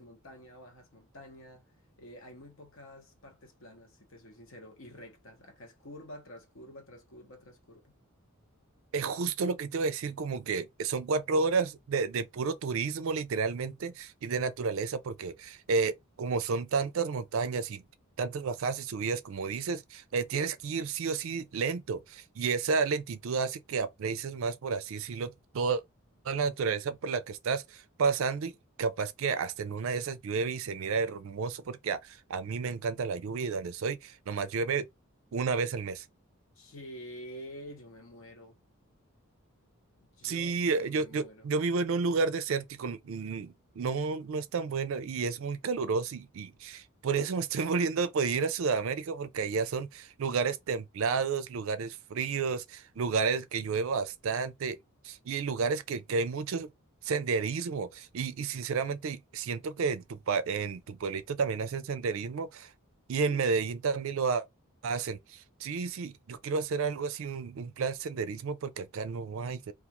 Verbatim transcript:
montaña, bajas montaña, eh, hay muy pocas partes planas, si te soy sincero, y rectas. Acá es curva tras curva, tras curva, tras curva. Es justo lo que te iba a decir, como que son cuatro horas de, de puro turismo literalmente y de naturaleza, porque eh, como son tantas montañas y tantas bajadas y subidas, como dices, eh, tienes que ir sí o sí lento y esa lentitud hace que aprecies más, por así decirlo, toda toda la naturaleza por la que estás pasando y capaz que hasta en una de esas llueve y se mira hermoso porque a, a mí me encanta la lluvia y donde soy nomás llueve una vez al mes. Que yo me muero, yo Sí, me yo, yo, muero. yo vivo en un lugar desértico, mm, no, no es tan bueno y es muy caluroso y, y por eso me estoy volviendo a poder ir a Sudamérica porque allá son lugares templados, lugares fríos, lugares que llueve bastante y hay lugares que, que hay mucho senderismo y, y sinceramente siento que en tu, pa- en tu pueblito también hacen senderismo y en Medellín también lo ha- hacen. Sí, sí, yo quiero hacer algo así, un, un plan senderismo porque acá no hay.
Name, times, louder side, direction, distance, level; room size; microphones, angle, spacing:
voice 1, 0.0-1.6 2.0-7.9 36.6-38.6 40.0-41.5 63.1-63.7, equal, 65° left, 0.9 m, -49 dB
voice 2, 8.9-17.8 18.2-25.8 26.2-34.9 35.3-36.1 40.2-54.8 55.0-56.7 57.0-62.7 63.1-64.4 64.8-69.7, right 5 dB, 65° right, 0.4 m, -31 dB
2.4 x 2.4 x 2.9 m
head